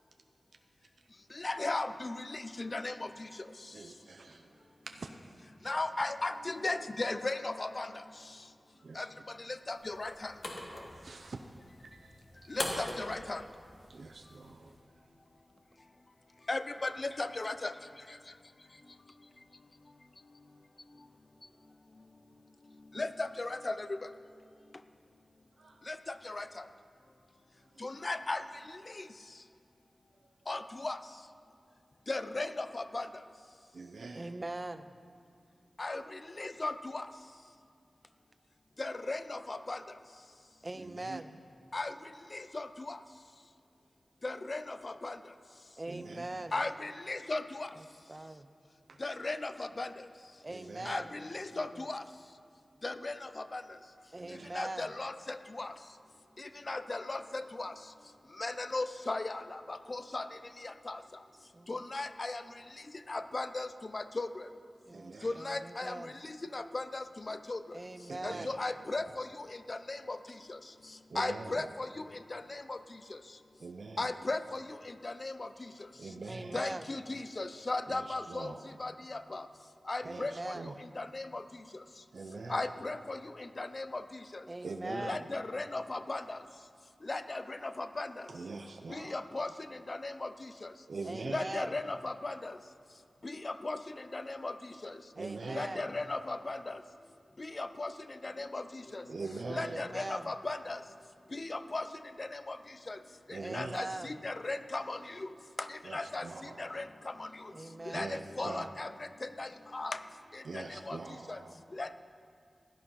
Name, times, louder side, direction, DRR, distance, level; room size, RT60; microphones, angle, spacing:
voice 1, 1.3-3.3 5.6-7.9 9.0-9.1 9.4-10.3 12.5-13.4 16.5-17.7 22.9-23.9 25.9-26.6 27.8-28.4 29.0-29.1 30.5-31.0 32.1-33.1 35.8-37.1 38.8-39.8 41.7-41.9 42.3-43.0 44.2-45.2 46.5-47.7 49.0-49.9 50.8-52.0 52.8-53.6 54.5-55.7 56.4-57.7 58.4-60.3 60.6-61.0 61.7-62.4 63.1-64.5 65.2-67.6 68.2-70.2 70.5-70.6 71.2-72.8 73.1-73.2 74.0-75.5 76.5-78.5 78.8-79.5 79.9-80.6 81.0-81.4 82.5-84.0 84.3-84.4 84.9-86.4 87.0-88.3 88.9-89.5 89.9-90.7 91.2-92.6 93.2-93.8 94.1-94.5 94.8-95.0 95.5-96.8 97.4-97.9 98.2-99.0 99.5-100.8 101.3-101.9 102.2-102.6 102.9-103.0 103.3-105.3 105.6-106.3 106.6-107.5 107.9-110.0 110.3-111.0 111.3-111.4 111.7-111.9, left 2 dB, 40° left, 11 dB, 0.6 m, -37 dB
voice 2, 3.7-5.1 5.6-5.7 8.8-9.1 10.9-11.4 11.8-12.2 12.7-12.8 13.9-14.8 25.6-25.8 27.7-27.8 33.7-34.3 40.7-41.2 45.9-46.5 48.9-49.0 50.5-51.0 54.1-54.5 64.9-65.4 68.1-68.5 71.1-71.7 73.6-74.1 76.0-76.6 77.9-78.6 80.0-80.7 82.1-82.7 84.6-85.2 88.3-89.1 90.9-91.6 95.1-95.8 99.1-99.8 103.3-103.8 105.8-106.8 107.9-108.6 110.4-111.5, right 3 dB, 75° right, 5 dB, 0.7 m, -44 dB
sound 1, 9.7-14.8, left 1 dB, 60° left, 2.1 m, -43 dB
voice 3, 34.1-34.9 40.6-41.4 45.8-46.6 47.7-48.5 50.4-51.9 54.1-54.9 61.5-61.8 64.9-66.1 67.7-68.6 76.3-76.9 80.0-80.7 84.5-85.3 91.0-91.7 95.2-95.8 99.1-100.3 103.4-104.2 107.5-108.7, right 2 dB, 30° right, 11 dB, 0.6 m, -42 dB
16.0 x 11.0 x 5.6 m, 2.3 s
wide cardioid pair, 90°, 0 cm